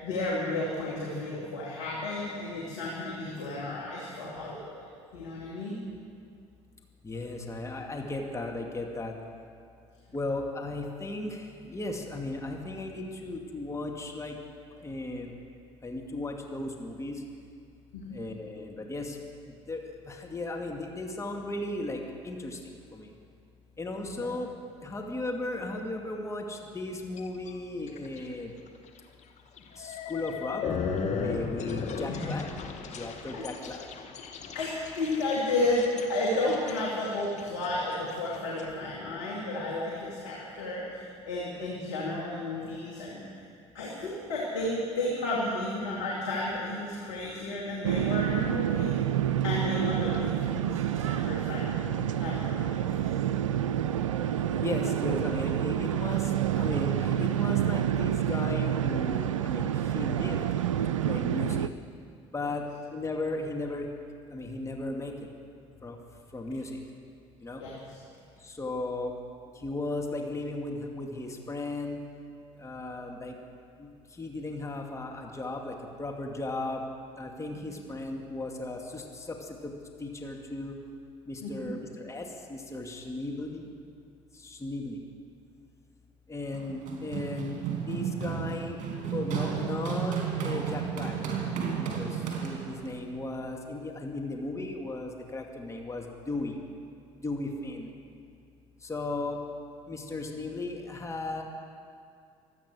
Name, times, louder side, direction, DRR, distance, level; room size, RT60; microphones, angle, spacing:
voice 1, 0.0-4.7 5.1-5.8 17.9-18.2 24.0-24.3 32.1-32.3 33.3-33.4 34.5-43.2 43.7-49.0 49.4-52.8 67.6-68.0 81.4-81.7, left 2 dB, 80° left, -6 dB, 2.7 m, -32 dB
voice 2, 7.0-9.1 10.1-14.4 14.8-15.3 15.8-17.2 18.1-19.2 19.4-23.1 23.8-24.5 24.8-28.5 29.7-30.6 31.2-32.5 32.9-33.8 49.6-49.7 54.6-60.4 61.0-61.7 62.3-63.9 64.3-65.3 65.8-66.0 66.3-66.8 67.4-67.6 68.4-69.2 69.5-72.0 72.6-73.4 73.8-76.8 77.2-79.7 80.0-80.8 81.3-83.7 84.3-85.0 86.3-88.8 89.1-91.2 91.8-96.6 97.1-97.9 98.8-99.4 99.9-101.4, left 2 dB, 20° left, 1 dB, 2.3 m, -36 dB
sound 1, 27.2-27.5 27.9-28.3 28.7-28.8 29.6-38.7, left 5 dB, 45° left, 1.8 m, -36 dB
sound 2, 47.8-61.7, right 10 dB, 85° right, 0.4 m, -28 dB
Run, 86.5-92.9, right 7 dB, 55° right, 2.8 m, -33 dB
25.0 x 8.9 x 6.4 m, 2.3 s
hypercardioid pair, 60°, 16 cm